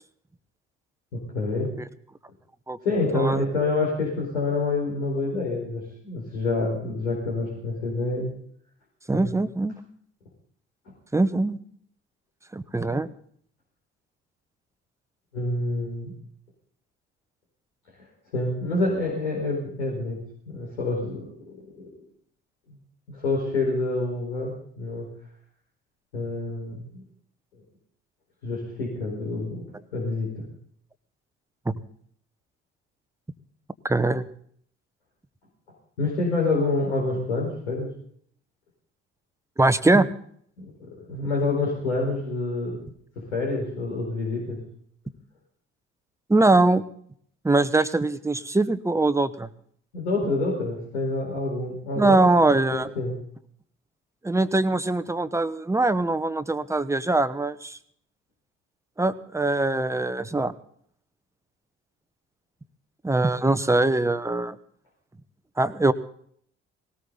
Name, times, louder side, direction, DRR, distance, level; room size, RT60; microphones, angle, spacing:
voice 1, 1.1-1.7 2.8-8.3 9.1-9.3 15.3-16.1 18.3-20.2 20.5-21.9 23.1-25.1 26.1-27.0 28.4-29.6 29.9-30.5 36.0-37.9 40.6-42.8 43.3-44.6 49.9-52.3 52.7-53.2, left 2 dB, 75° left, -2 dB, 4.5 m, -27 dB
voice 2, 9.1-9.8 11.1-11.6 12.5-13.1 31.7-31.8 33.8-34.3 39.6-40.1 46.3-46.8 47.4-49.5 52.0-52.9 54.2-57.8 59.0-60.5 63.0-64.6 65.6-65.9, right 2 dB, 10° right, 12 dB, 1.1 m, -22 dB
19.5 x 18.5 x 4.0 m, 0.63 s
figure-of-eight pair, 50°, 34 cm